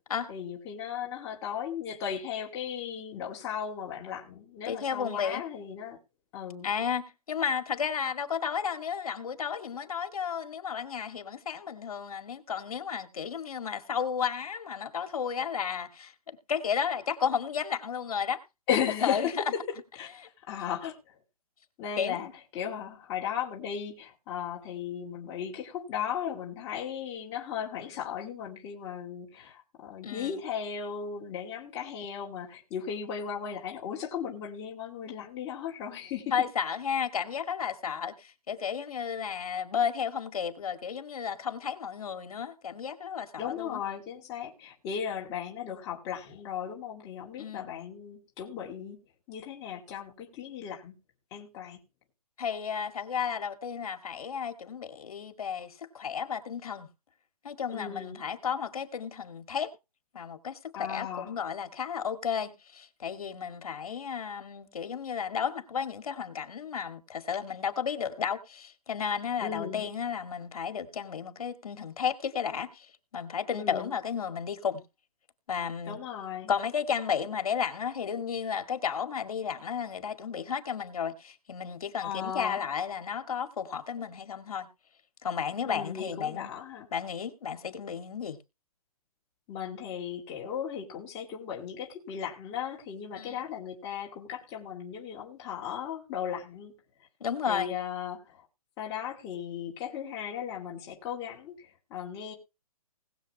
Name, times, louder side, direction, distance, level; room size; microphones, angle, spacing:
voice 1, 0.3-6.0 6.3-6.7 18.7-19.6 20.0-20.1 20.5-21.2 21.8-22.3 22.5-36.3 43.4-49.0 49.3-50.9 51.3-51.8 57.7-58.2 60.7-61.3 69.4-69.9 73.5-73.9 75.9-76.5 82.0-82.6 85.6-86.9 89.5-96.7 97.4-98.4 98.8-102.3, left 8 dB, 15° left, 2.2 m, -36 dB
voice 2, 4.6-5.4 6.6-16.1 16.5-18.4 19.0-19.4 22.0-22.3 30.0-30.4 36.3-43.8 47.4-47.6 52.4-56.9 57.4-59.7 60.1-72.9 73.1-74.8 75.5-76.0 76.5-84.7 85.2-86.5 86.9-88.4 93.2-93.5 97.2-97.8, left 7 dB, 65° left, 2.3 m, -33 dB
20.0 x 7.4 x 3.1 m
hypercardioid pair, 170°, 19 cm